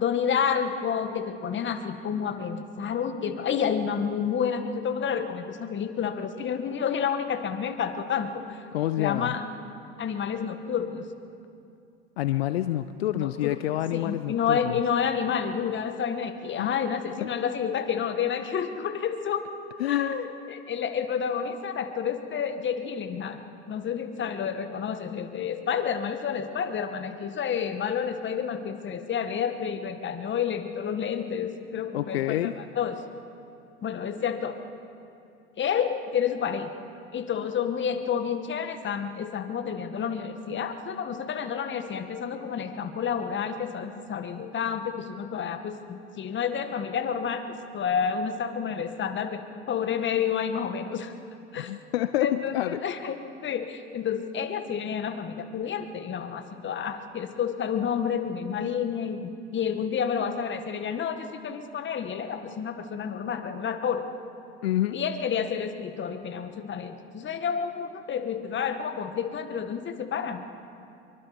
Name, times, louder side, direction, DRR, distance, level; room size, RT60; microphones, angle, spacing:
voice 1, 0.0-8.6 9.0-9.4 10.0-11.1 13.1-13.6 13.9-19.5 19.9-33.0 33.8-34.6 35.6-36.7 37.1-51.1 51.5-51.7 52.2-53.2 53.4-64.1 64.9-70.4, left 7 dB, 40° left, 8 dB, 1.8 m, -30 dB
voice 2, 8.7-9.3 12.2-14.7 16.6-16.8 17.2-17.3 19.8-20.1 31.9-32.5 51.6-52.8 64.6-65.0, left 14 dB, 80° left, 12 dB, 0.6 m, -28 dB
24.5 x 23.5 x 5.3 m, 2.5 s
hypercardioid pair, 70°, 30 cm